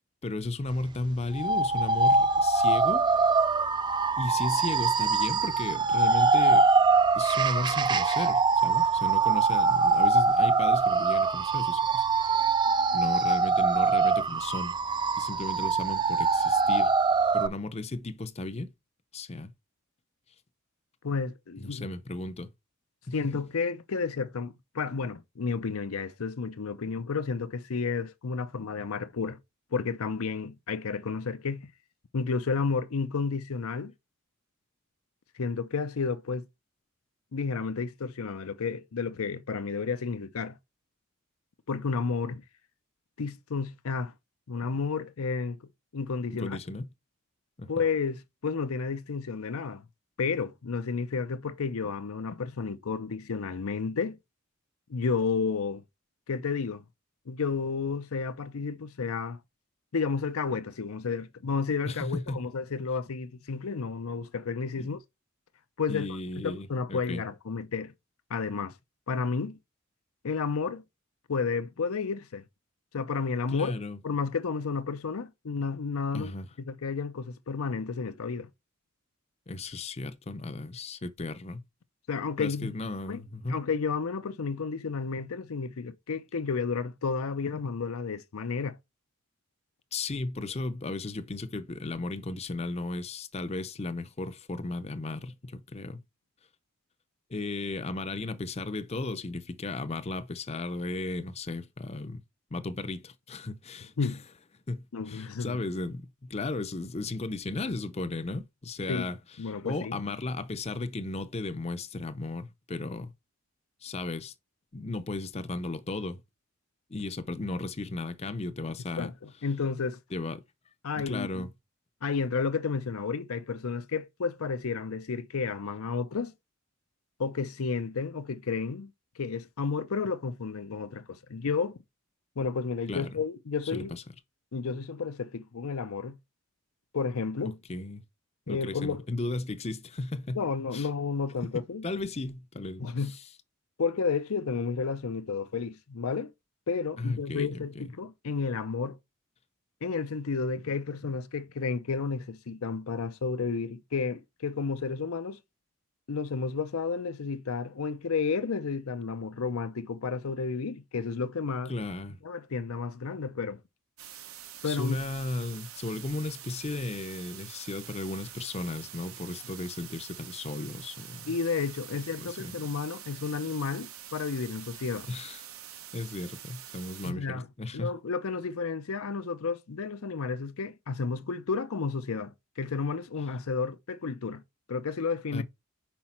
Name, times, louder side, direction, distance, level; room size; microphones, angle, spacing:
voice 1, 0.2-3.1 4.2-6.7 7.2-12.1 12.9-14.7 15.2-16.9 17.3-18.7 19.1-19.5 21.6-22.5 23.1-23.2 46.3-46.9 47.6-47.7 61.8-62.4 64.8-65.0 65.9-67.2 73.5-74.0 76.1-76.5 79.5-81.6 82.4-83.6 89.9-96.0 97.3-102.2 102.5-104.1 104.7-109.2 109.6-113.1 113.8-114.3 114.7-116.2 116.9-119.1 120.1-120.4 120.9-121.5 132.9-133.2 133.6-134.0 137.4-138.0 138.5-140.4 140.7-140.9 141.4-141.5 141.8-143.0 147.0-147.9 161.7-162.2 164.6-171.3 172.2-172.6 175.1-175.5 175.9-177.9 185.3-185.4, left 2 dB, 30° left, 0.6 m, -35 dB
sound 1, 1.4-17.5, right 4 dB, 20° right, 0.3 m, -23 dB
voice 2, 21.0-21.9 23.1-29.4 29.7-31.7 32.1-33.9 35.4-36.5 37.3-40.6 41.7-42.4 43.2-44.1 44.5-45.6 45.9-46.6 47.7-49.8 50.2-54.2 54.9-55.8 56.3-56.8 57.3-59.4 59.9-65.0 65.8-66.1 66.4-67.9 68.3-68.7 69.1-69.6 70.2-70.8 71.3-72.4 72.9-73.7 74.0-76.3 76.7-78.5 82.1-82.7 83.1-83.2 83.5-88.8 104.0-104.2 104.9-105.6 108.9-109.1 109.4-110.0 119.0-120.0 120.8-121.5 122.0-126.3 127.2-131.8 132.4-133.9 134.5-136.2 136.9-137.6 138.5-139.0 140.4-141.8 142.8-143.1 143.8-146.3 146.7-149.0 149.8-155.4 156.1-161.7 162.2-163.6 164.6-165.0 171.3-175.1 177.0-177.4 177.7-184.4 184.7-185.4, left 5 dB, 85° left, 0.6 m, -31 dB
sound 2, 164.0-177.1, right 10 dB, 80° right, 1.1 m, -46 dB
5.8 x 4.8 x 4.3 m
head